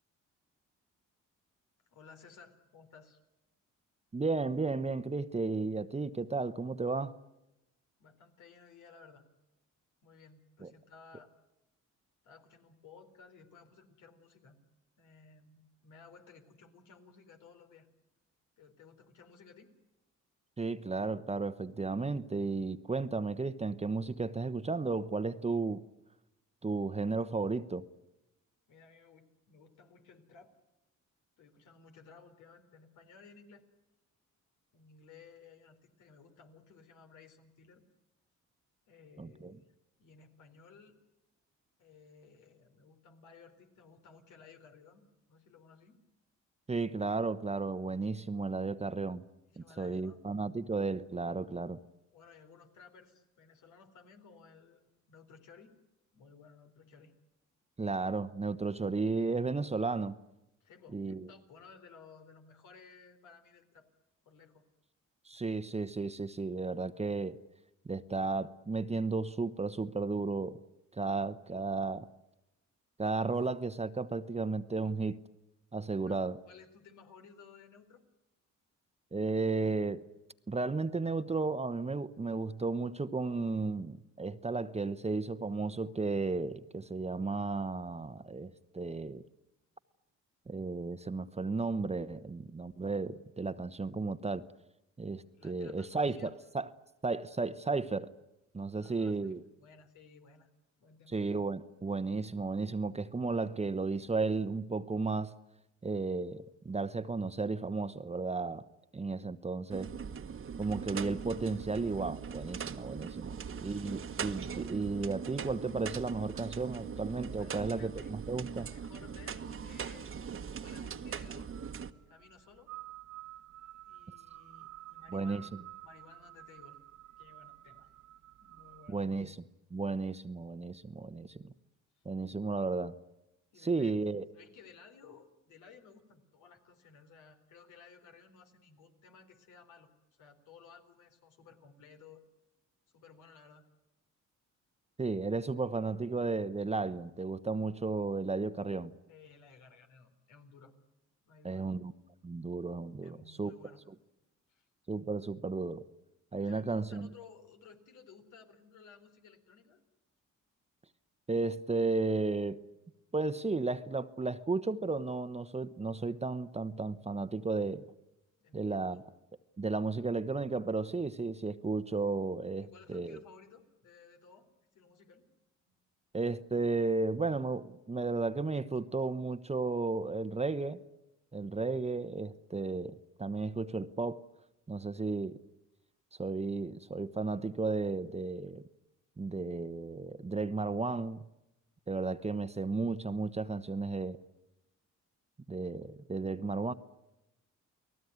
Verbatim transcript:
Hola César, ¿cómo estás? Bien, bien, bien, Cristi. ¿Y a ti qué tal? ¿Cómo te va? Bastante bien hoy día, la verdad. Muy bien. Qué- Recién qué- estaba, estaba escuchando un podcast y después me puse a escuchar música. Eh, me he dado cuenta que escucho mucha música todos los días. ¿Te, te gusta escuchar música a ti? Sí, claro, claro, efectivamente. Y cuéntame, Cristian, ¿qué música estás escuchando o cuál es tu, tu género favorito? Mira, a mí me, gu- me gusta mucho el trap. Estoy escuchando mucho trap últimamente en español y en inglés. En inglés hay un artista que me gusta mucho que se llama Bryson Tiller. Ok. Eh, y en español eh, me gustan varios artistas. Me gusta mucho Eladio Carrión. No sé si lo conocí. Sí, claro, claro, buenísimo Eladio Carrión. Buenísimo Eladio, Soy ¿no? fanático de él, claro, claro. Bueno, hay algunos trappers venezolanos también, como el Neutro Chori. Muy bueno Neutro Chori. Claro, Neutro Chori es venezolano. Sí, pues, es Y top, uno de los, de los mejores para mí del trap, por lejos. sí, sí, sí, sí, sí, de verdad que le está metiendo súper, súper duro cada, cada Cada rola que saca prácticamente es un hit ¿Cuál, asegurado. cuál es tu tema favorito de Neutro? Eh, realmente Neutro a mí me, gu- me gustó mucho con esta, la que él se hizo famoso, que, que se llama, este, eh, se me fue el nombre, el nombre de, de la canción como tal. ¿La que era Este, es tan conocida? Cypher, Cy- Cy- Cy- Cypher. No sé Ah, Cypher. si, Buena, sí, buena. Buen tema. sí, buen- buenísimo, buenísimo, que es como la que lo hizo a él un poco más eh, darse a conocer y famoso, ¿verdad? En ese entonces, como que vi el potencial y wow, buenísima, buenísima. ¿Y, y, y a ti cuál te parece la mejor canción actualmente o cuál es la que te- más te gusta? La mejor de él, eh, seguramente Camino Solo y, y Marihuana, Buenísimo, Marihuana on the Table. Qué buenos temas. Muy buenos temas. buenísimo, buenísimo, buenísimo, buenísimo, buenísimo, la verdad. Y después, Sí, eh, ¿sabéis que de Eladio, de Eladio me gustan todas las canciones? O sea, creo que Eladio Carrión no hace ningún tema que sea malo. O sea, todos los álbumes son súper completos, súper buenos, la verdad. sí, eres súper fanático de, de Eladio, te gusta mucho Eladio Carrión. Eh, Eladio Carrión es un duro, no hay Es duda. un, du- un duro, es un Es duro. muy Súper, bueno. súper, súper, súper duro. Hay ¿Y una también te gustan canción. otro, otro estilo? ¿Te gusta, por ejemplo, la música electrónica? Este, pues sí, la, la- la escucho, pero no, no soy, no soy tan, tan, tan fanático de, de la, Entiendo. de la música electrónica, pero sí, sí, sí escucho. ¿Y cuál es tu estilo Este, favorito de, de todo estilo musical? este, bueno, me, me- de verdad que me disfruto mucho el reggae, el reggae, este, también escucho el pop. No sé si soy, soy fanático de, de, de Drake Marwan. De verdad que me sé muchas, muchas canciones de, de, de Drake Marwan.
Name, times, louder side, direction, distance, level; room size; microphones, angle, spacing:
voice 1, 1.9-3.2 8.0-9.3 10.0-11.3 12.2-14.6 15.0-17.9 18.6-19.7 28.7-30.5 31.4-33.6 34.7-37.8 38.9-39.6 40.0-41.0 41.8-46.0 49.5-50.2 52.1-55.8 56.1-57.1 60.6-63.9 64.2-64.6 76.0-76.2 76.5-78.0 95.3-96.3 98.7-100.5 100.8-101.2 113.2-113.5 117.4-118.1 118.5-120.2 120.5-121.5 122.1-122.7 123.9-125.6 125.8-126.8 127.2-127.9 128.4-129.2 133.5-134.0 134.3-142.2 142.9-143.6 149.1-150.7 151.2-151.7 153.0-153.8 154.5-154.7 156.4-159.8 168.4-169.0 172.6-174.5 174.7-175.3 175.7-175.8, left 5 dB, 80° left, 4.2 m, -57 dB
voice 2, 4.1-7.2 10.6-10.7 20.6-25.8 26.6-27.8 39.2-39.5 46.7-49.2 49.6-51.8 57.8-60.2 60.9-61.3 65.3-67.4 67.8-70.6 70.9-72.1 73.0-75.2 75.7-76.4 79.1-80.0 80.5-89.2 90.5-94.4 95.0-96.6 97.0-98.1 98.5-99.4 101.1-105.3 105.8-108.6 108.9-109.9 110.6-113.3 113.6-118.7 125.1-125.5 128.9-129.4 129.7-131.5 132.0-133.0 133.6-134.2 145.0-148.9 151.4-151.9 152.2-153.5 154.9-155.9 156.3-157.1 161.3-162.6 163.1-167.9 168.5-169.0 169.6-173.2 176.1-180.8 181.3-184.2 184.7-185.4 186.2-188.6 189.2-191.2 191.9-194.2 195.5-196.7, right 3 dB, 20° right, 1.0 m, -34 dB
sound 1, 109.7-121.9, right 7 dB, 45° right, 1.4 m, -41 dB
sound 2, 120.4-128.9, right 15 dB, 80° right, 1.6 m, -52 dB
29.5 x 19.0 x 9.5 m
cardioid pair, 90°, 30 cm